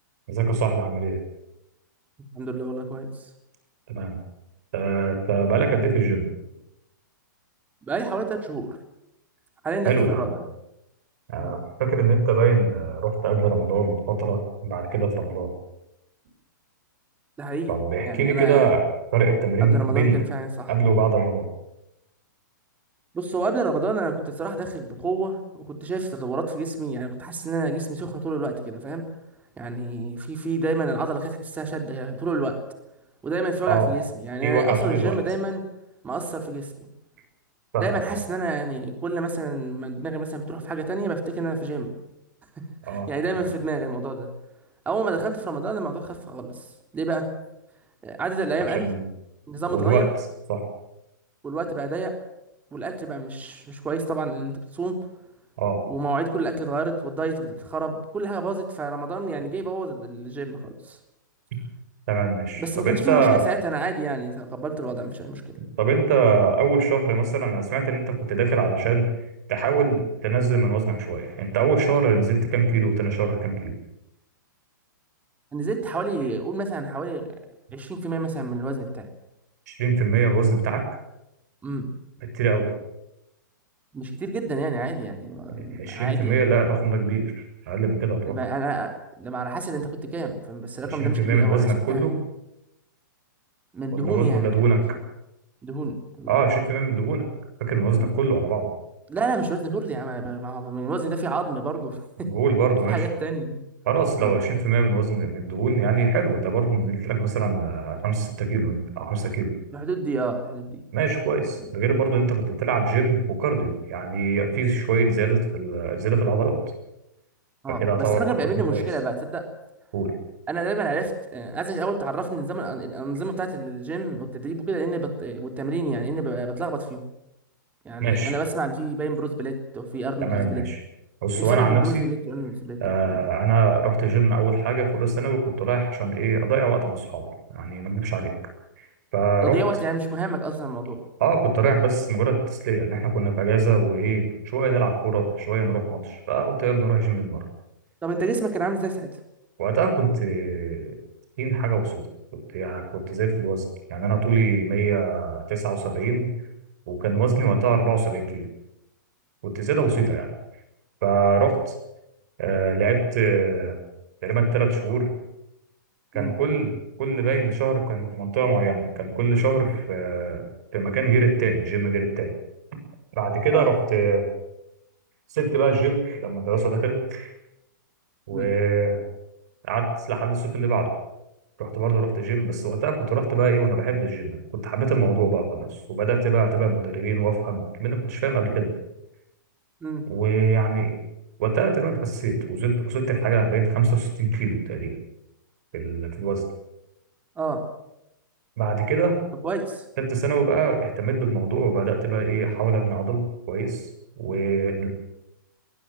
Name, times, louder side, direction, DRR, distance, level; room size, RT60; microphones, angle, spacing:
voice 1, 0.3-1.2 3.9-4.2 4.7-6.2 9.9-10.3 11.3-15.5 17.7-18.8 19.1-20.2 20.7-21.4 33.7-33.9 34.4-35.2 37.7-38.2 42.9-43.1 43.4-43.5 48.7-49.0 49.7-50.0 50.5-50.6 55.6-55.8 62.1-63.4 65.6-69.1 69.5-73.7 79.7-80.8 82.3-82.7 85.5-87.3 87.6-88.4 90.8-92.1 93.9-94.8 96.3-97.3 97.6-98.7 102.2-103.1 103.9-109.5 110.9-116.6 117.7-118.2 118.7-118.8 119.9-120.1 128.0-128.4 130.2-130.8 131.2-132.0 132.8-138.3 139.1-139.6 141.2-147.5 149.6-150.9 151.4-152.0 152.5-153.6 153.9-156.3 156.9-158.4 159.4-160.3 161.0-161.7 162.4-163.7 164.2-165.1 166.1-170.4 170.7-172.3 173.1-174.2 175.3-177.3 178.3-179.0 179.6-180.9 181.6-184.4 184.6-188.7 190.1-190.9 191.4-194.9 195.7-196.4 198.6-199.2 200.0-203.9 204.2-204.9, right 5 dB, 55° right, 6 dB, 7.2 m, -23 dB
voice 2, 2.3-3.3 7.8-8.8 9.6-10.4 11.4-11.6 17.4-17.8 18.1-18.7 19.6-20.7 23.1-29.0 29.6-32.6 33.2-35.6 36.0-36.7 37.8-42.0 42.8-44.3 44.9-46.7 46.9-47.3 48.0-48.9 49.5-50.1 51.4-52.2 52.7-55.0 55.9-61.0 62.6-65.5 75.5-77.3 77.7-79.1 81.6-81.9 83.9-86.6 88.3-88.9 89.2-92.2 93.7-94.6 95.6-96.3 98.0-98.1 99.1-102.0 102.9-103.7 104.2-104.3 109.7-110.8 117.6-119.4 120.5-127.0 127.8-130.6 131.4-132.8 133.0-133.3 139.4-141.0 148.0-149.1 159.8-159.9 166.1-166.4 173.5-173.7 178.3-178.5 189.8-190.0 197.4-197.6 199.4-199.9, right 3 dB, 15° right, 4 dB, 3.6 m, -29 dB
22.5 x 16.0 x 7.7 m, 0.86 s
hypercardioid pair, 125°, 11 cm